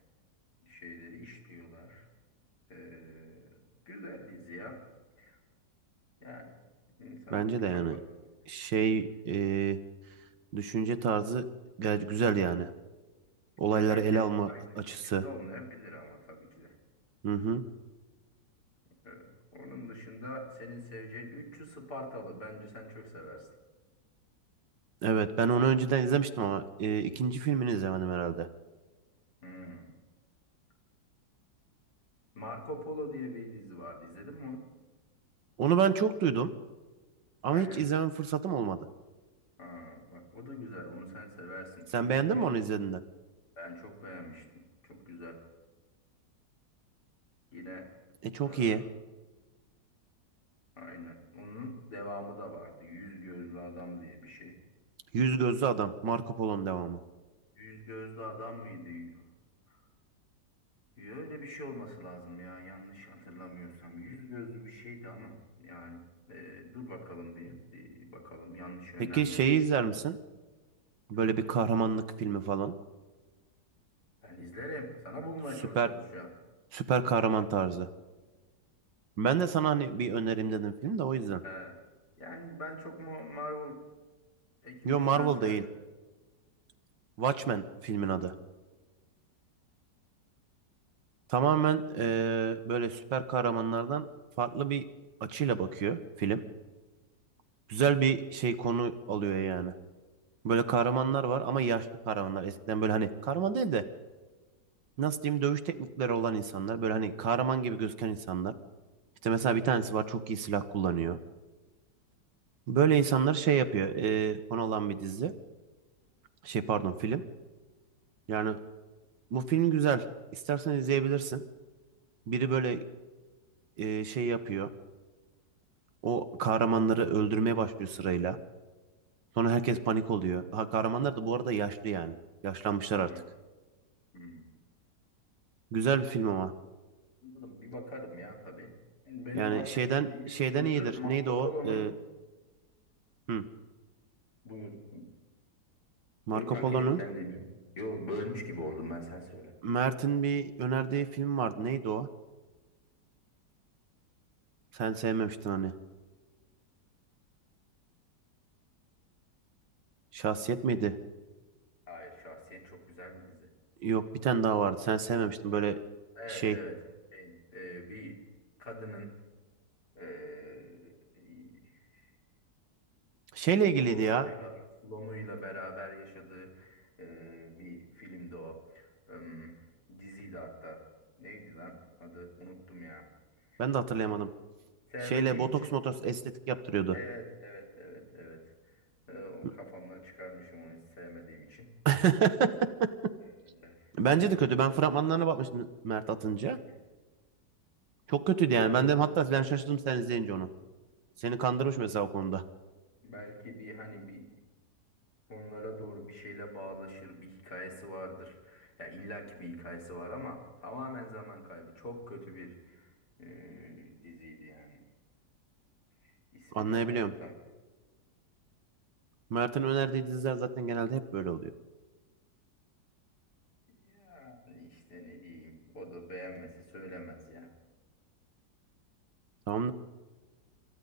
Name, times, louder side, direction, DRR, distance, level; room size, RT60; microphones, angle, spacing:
voice 1, 0.6-2.1 2.7-3.6 3.9-4.8 5.2-5.4 6.2-6.5 7.0-7.4 7.7-8.4 13.7-16.7 19.0-23.5 29.4-29.9 32.3-34.6 37.5-37.9 39.6-42.5 43.6-45.4 47.5-47.9 48.4-48.9 50.8-54.6 57.5-59.3 59.7-59.9 61.0-69.7 74.2-76.3 81.4-81.8 82.2-83.8 84.6-85.6 129.7-129.9 133.1-133.2 134.1-134.5 137.2-138.7 139.0-141.9 144.4-145.0 146.3-149.5 161.9-163.5 165.5-165.7 166.2-166.8 167.1-168.2 168.6-169.1 169.9-172.1 173.9-180.8 181.2-183.0 183.5-183.6 183.9-184.2 184.9-185.7 186.9-188.4 188.7-188.8 189.1-191.7 193.2-194.4 196.5-196.8 198.6-199.4 203.0-204.2 205.3-212.9 213.2-214.8 216.0-217.3 223.7-227.5, left 1 dB, 65° left, 1 dB, 4.4 m, -44 dB
voice 2, 7.3-8.0 8.5-9.8 10.5-11.4 11.8-12.7 13.6-14.5 14.9-15.2 17.2-17.6 25.0-28.5 35.6-36.5 37.4-38.8 41.9-43.0 48.2-48.8 55.1-57.0 69.0-70.2 71.1-72.7 75.8-75.9 76.7-77.9 79.2-81.4 84.9-85.6 87.2-88.3 91.3-94.1 94.4-94.8 95.3-96.4 97.7-99.7 100.4-103.8 105.0-108.5 109.2-111.2 112.7-115.3 116.4-117.2 118.3-118.6 119.3-120.0 120.3-121.4 122.3-122.8 123.8-124.7 126.0-128.4 129.4-132.1 132.4-133.1 135.7-136.5 139.4-141.9 143.3-143.5 146.3-147.0 149.6-152.1 154.7-155.7 160.1-161.0 163.8-165.7 166.3-166.6 173.3-174.3 183.6-184.3 185.1-186.2 186.5-187.0 191.9-192.9 194.0-196.6 198.1-200.5 201.2-202.4 216.5-217.1 219.3-221.5 229.5-229.7, right 7 dB, 85° right, 12 dB, 1.9 m, -29 dB
28.0 x 25.5 x 4.1 m, 1.3 s
omnidirectional pair, 1.9 m